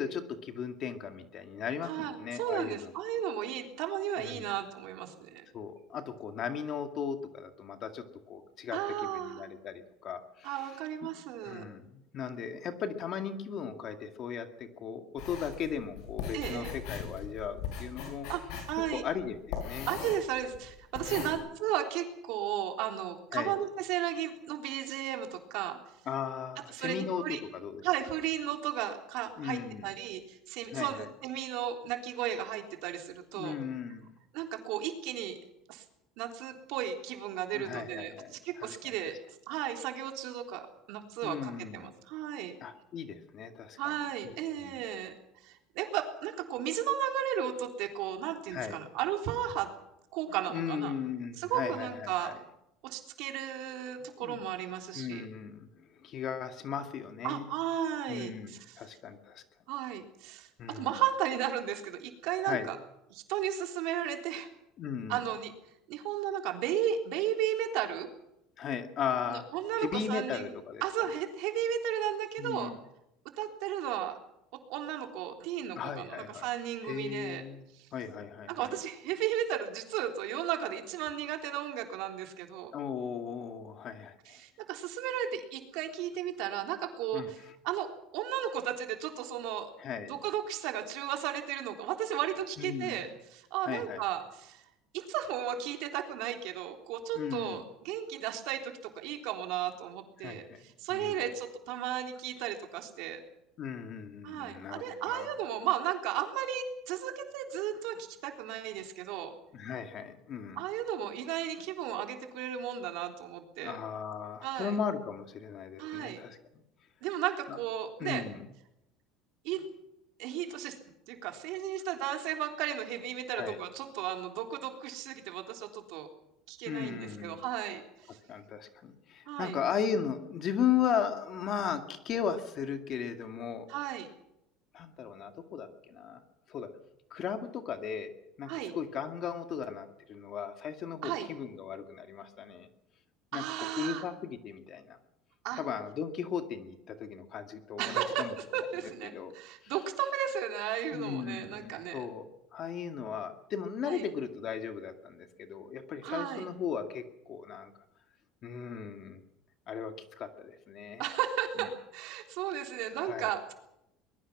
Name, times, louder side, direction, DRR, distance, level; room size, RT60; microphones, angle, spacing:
voice 1, 0.0-2.9 4.2-4.7 5.5-11.1 11.4-18.3 18.9-20.0 21.1-21.4 23.3-23.5 26.1-27.8 29.4-29.9 30.7-31.1 33.3-34.1 37.5-38.9 41.2-41.9 42.6-44.8 48.5-48.8 50.5-52.4 54.2-54.4 54.9-57.5 58.1-59.4 60.6-61.0 62.4-62.7 64.8-65.2 68.6-69.5 69.8-70.8 72.4-72.8 75.8-76.5 76.8-77.6 77.9-78.7 82.7-84.4 87.1-87.3 89.8-90.1 92.6-93.0 93.6-94.0 97.1-97.6 100.2-101.2 103.6-105.3 109.5-110.6 113.6-116.4 117.5-117.6 118.0-118.4 123.3-123.6 126.7-127.4 128.3-133.7 134.7-136.2 136.5-136.7 137.1-138.1 138.4-142.7 143.3-145.0 145.5-148.3 149.0-149.3 149.6-149.7 150.9-152.3 152.5-157.7 158.4-159.2 159.7-161.1 163.0-163.3, left 7 dB, 40° left, 6 dB, 2.2 m, -37 dB
voice 2, 1.8-5.5 8.7-9.5 10.4-11.7 16.3-16.7 18.3-18.4 18.7-19.0 19.9-25.8 26.7-27.4 27.8-33.5 34.3-35.4 35.7-35.8 36.2-42.6 43.8-45.1 45.4-49.7 50.1-50.9 51.4-52.3 52.8-55.3 57.2-58.8 59.7-62.8 63.1-64.5 65.1-65.5 65.9-68.1 69.3-70.5 70.8-72.7 73.3-74.2 74.7-77.4 78.5-82.7 84.3-87.4 87.6-87.9 88.1-89.7 90.0-94.6 94.9-103.2 104.2-109.3 110.6-113.8 114.4-114.8 115.8-116.2 117.0-118.2 119.4-119.7 120.2-120.8 121.1-126.1 126.5-128.2 129.3-129.6 133.7-134.1 138.5-138.7 141.0-141.3 143.3-144.0 145.4-145.6 147.8-152.1 153.8-154.0 156.0-156.5 161.0-163.5, right 11 dB, 65° right, 4 dB, 3.5 m, -34 dB
sound 1, 15.2-21.3, left 8 dB, 65° left, 6.9 m, -40 dB
23.5 x 21.0 x 6.1 m, 0.84 s
cardioid pair, 155°, 0 cm